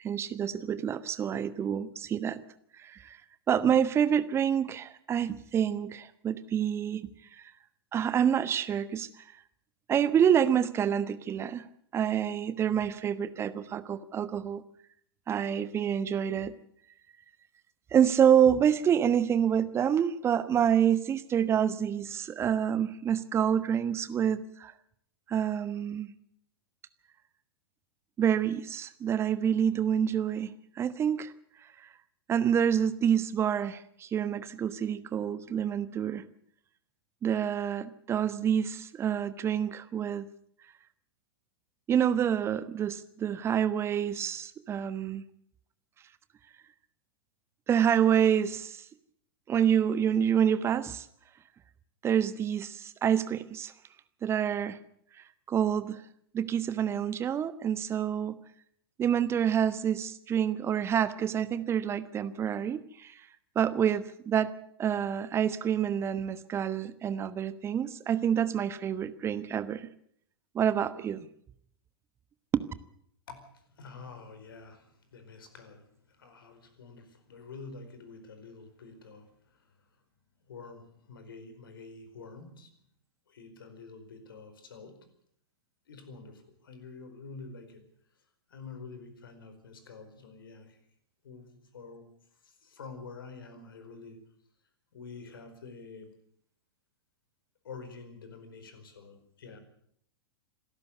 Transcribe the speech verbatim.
and she does it with love. So I do see that. But my favorite drink, I think, would be. Uh, I'm not sure because I really like mezcal and tequila. I They're my favorite type of alcohol. alcohol. I really enjoyed it. And so basically anything with them. But my sister does these um, mezcal drinks with um, berries that I really do enjoy. I think, and there's this, this bar here in Mexico City called Lemon Tour that does this uh, drink with you know the the the highways um, the highways when you, you you- when you pass there's these ice creams that are called the Kiss of an Angel, and so the mentor has this drink or had because I think they're like temporary, but with that uh, ice cream and then mezcal and other things, I think that's my favorite drink ever. What about you? Oh yeah, the mezcal. Oh, it's wonderful. I really like it with a little bit of worm, maguey, maguey worms, with a little bit of salt. It's wonderful. I really, really like it. I'm a really big fan of mezcal. So yeah, for from where I am, I really we have the origin denomination. So yeah,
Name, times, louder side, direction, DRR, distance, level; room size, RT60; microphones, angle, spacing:
voice 1, 0.0-2.4 2.8-3.2 3.5-7.0 7.9-9.1 9.9-11.6 11.9-14.6 15.3-16.5 17.9-24.7 25.3-26.1 28.2-30.5 30.8-31.3 32.3-36.2 37.2-40.3 41.9-45.2 47.7-48.8 49.5-51.1 52.0-53.7 54.2-54.8 55.5-56.0 56.3-58.4 59.0-63.2 63.5-64.5 64.8-69.9 70.5-71.3 72.5-72.6, right 8 dB, 20° right, 14 dB, 1.2 m, -27 dB
voice 2, 73.3-80.0 80.4-82.8 83.3-85.1 85.9-87.8 88.5-90.8 91.2-92.1 92.4-94.2 94.9-96.1 97.6-99.6, left 4 dB, 60° left, 10 dB, 4.7 m, -48 dB
26.5 x 13.0 x 8.2 m, 0.68 s
figure-of-eight pair, 100°, 13 cm